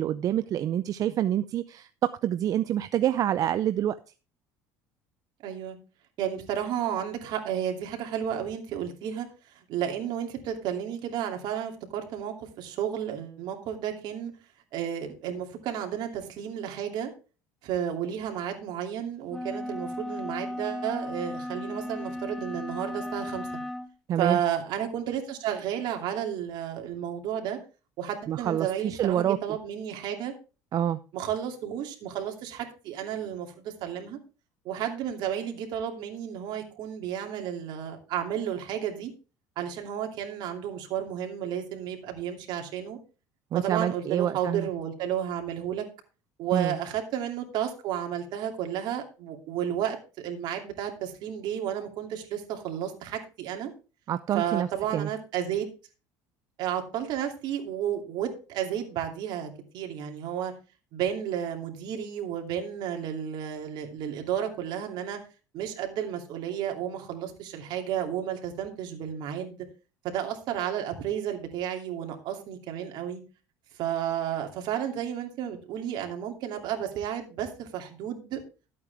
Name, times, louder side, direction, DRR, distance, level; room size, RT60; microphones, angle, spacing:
voice 1, 0.0-4.0 24.1-24.4 28.3-29.4 30.7-31.0 43.5-44.7 46.5-46.8 54.1-55.1, right 11 dB, 45° right, 12 dB, 0.5 m, -27 dB
voice 2, 5.4-5.8 6.2-9.3 9.5-14.3 14.7-17.1 17.6-23.5 24.2-27.6 28.0-30.3 31.1-34.2 34.6-39.1 39.6-43.0 43.5-45.8 46.4-53.7 54.3-55.7 56.6-59.5 59.7-60.5 60.9-65.2 65.5-69.7 70.0-73.2 73.8-78.4, right 9 dB, 65° right, 3 dB, 2.7 m, -32 dB
sound 1, 19.3-23.9, left 1 dB, 5° left, 1.2 m, -35 dB
12.5 x 8.5 x 3.4 m, 0.33 s
cardioid pair, 115°, 8 cm